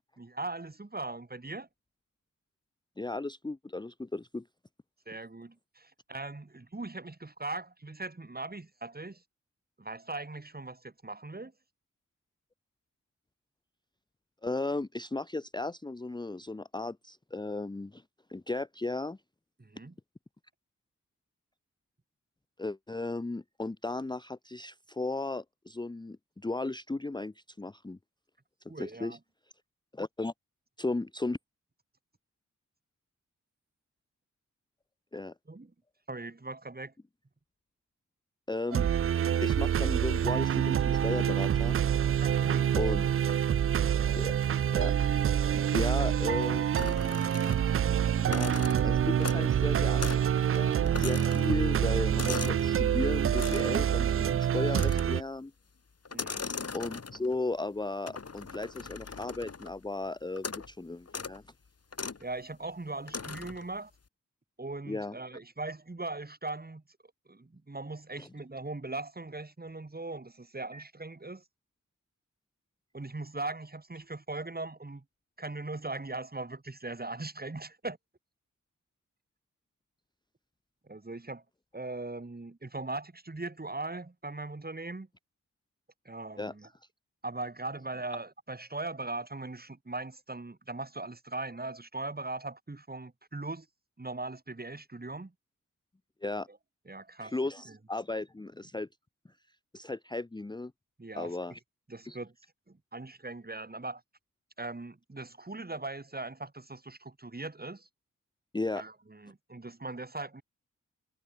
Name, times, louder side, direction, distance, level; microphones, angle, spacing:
voice 1, 0.2-1.7 5.1-9.2 9.8-11.5 19.6-19.9 28.7-29.2 35.5-35.7 36.1-36.9 42.2-43.1 56.1-56.5 62.2-63.9 64.6-66.8 67.3-71.4 72.9-75.0 75.4-78.0 80.8-81.4 81.7-85.1 86.0-86.7 87.2-93.7 94.0-95.3 96.5-96.6 96.9-97.4 97.6-97.8 101.0-101.4 101.9-102.3 102.7-104.0 104.6-107.9 108.8-110.4, right 2 dB, 30° right, 3.4 m, -40 dB
voice 2, 3.0-4.5 14.4-18.0 18.3-19.2 22.6-26.2 26.4-28.0 28.6-29.2 29.9-30.3 30.8-31.4 35.1-35.3 38.5-38.9 39.4-41.8 42.8-43.3 44.1-44.3 44.7-44.9 45.5-46.7 48.2-48.5 48.8-50.2 50.6-55.5 56.7-61.4 64.9-65.2 68.2-68.3 70.7-70.8 86.4-86.7 96.2-96.5 97.2-98.9 99.7-100.7 101.2-101.6 102.1-102.2 108.5-108.8, left 2 dB, 15° left, 0.7 m, -35 dB
sound 1, 38.7-55.2, right 9 dB, 45° right, 0.4 m, -27 dB
sound 2, 46.8-47.8 48.2-49.6 50.0-50.3 50.5-52.7 53.3-53.8 54.7-55.3 56.0-57.3 58.1-59.8 60.4-60.7 61.1-61.4 61.9-62.2 63.1-63.6, left 5 dB, 50° left, 2.1 m, -39 dB
cardioid pair, 45°, 32 cm